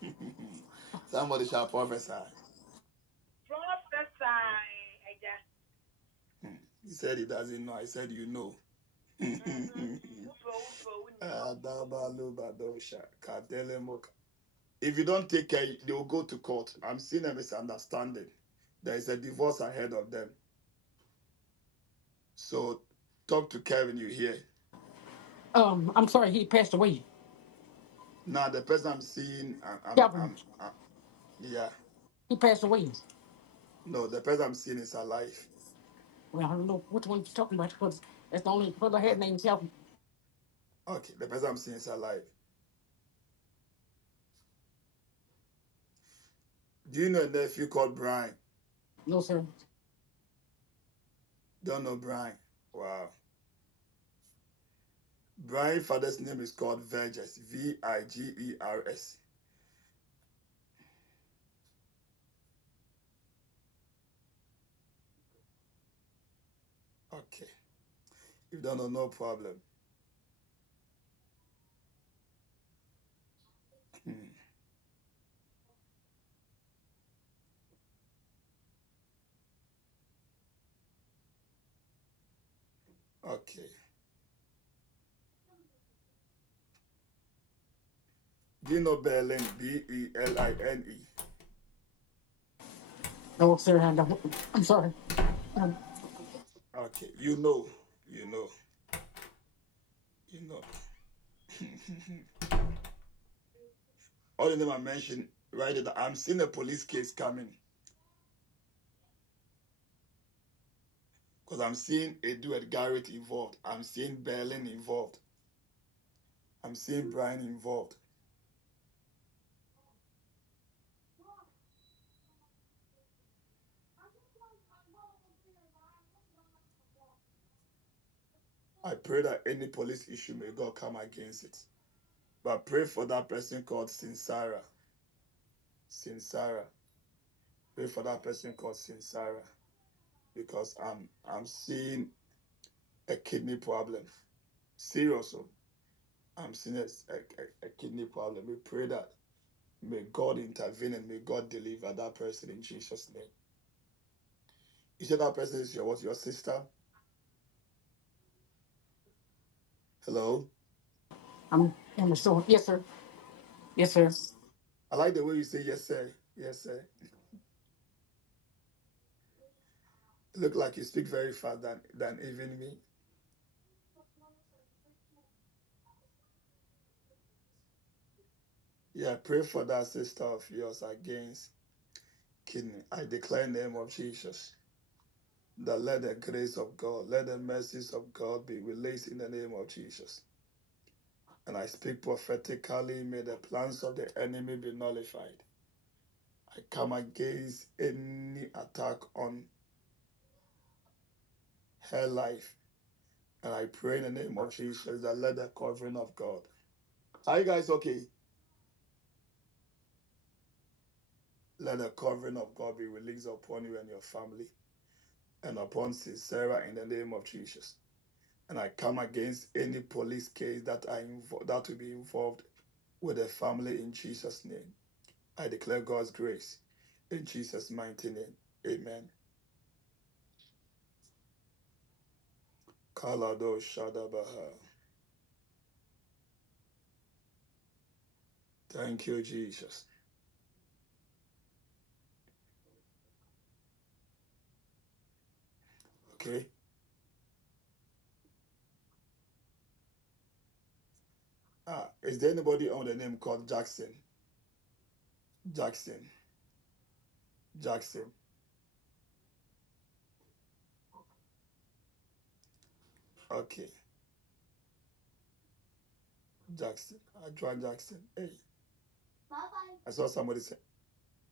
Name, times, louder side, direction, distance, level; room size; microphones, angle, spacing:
voice 1, 0.0-2.3 6.4-8.6 9.2-10.8 11.2-14.0 14.8-18.3 18.8-20.3 22.4-22.8 23.3-24.4 28.3-30.3 30.6-30.8 31.4-31.8 33.9-35.5 39.1-39.2 40.9-42.3 46.9-48.3 51.6-52.4 52.7-53.1 55.4-59.2 67.1-67.6 68.2-69.6 74.0-74.4 83.2-83.8 88.6-91.1 96.2-96.3 96.7-98.6 100.3-100.9 101.5-102.3 103.6-103.7 104.4-105.3 105.5-107.6 111.5-115.1 116.6-117.9 121.2-121.4 124.0-124.1 124.4-124.5 124.9-125.1 128.8-131.6 132.4-134.7 135.9-136.7 137.8-139.5 140.4-142.1 143.1-144.2 144.8-145.5 146.4-149.1 149.8-153.3 155.0-156.7 160.0-160.5 164.9-167.1 170.3-172.8 174.2-174.3 178.9-181.5 182.5-184.5 185.6-190.2 191.5-195.4 196.5-199.5 201.8-202.5 203.4-206.4 207.2-208.1 211.6-214.5 215.4-217.7 218.5-222.4 223.0-224.7 225.4-226.6 227.1-228.3 228.6-229.1 233.0-234.7 238.7-239.8 246.1-246.5 251.7-254.0 255.4-256.2 257.5-258.1 260.9-261.0 263.2-263.7 266.5-268.4 269.3-270.5, right 4 dB, 10° right, 0.4 m, -36 dB
voice 2, 3.5-5.4 9.4-9.9 10.4-11.3, right 8 dB, 90° right, 0.7 m, -37 dB
voice 3, 25.0-27.0 30.0-30.3 32.3-33.0 36.3-38.0 38.3-39.6 49.1-49.5 92.6-96.4 161.1-163.4 163.8-164.3, left 10 dB, 50° left, 0.5 m, -28 dB
sound 1, 88.6-89.0 89.4-89.6 90.2-90.8 91.2-91.5 93.0-93.2 93.8-94.6 95.1-95.7 96.9-97.2 98.9-99.3 100.6-100.9 102.4-103.0, equal, 85° left, 0.9 m, -35 dB
2.3 x 2.1 x 2.9 m
cardioid pair, 100°, 47 cm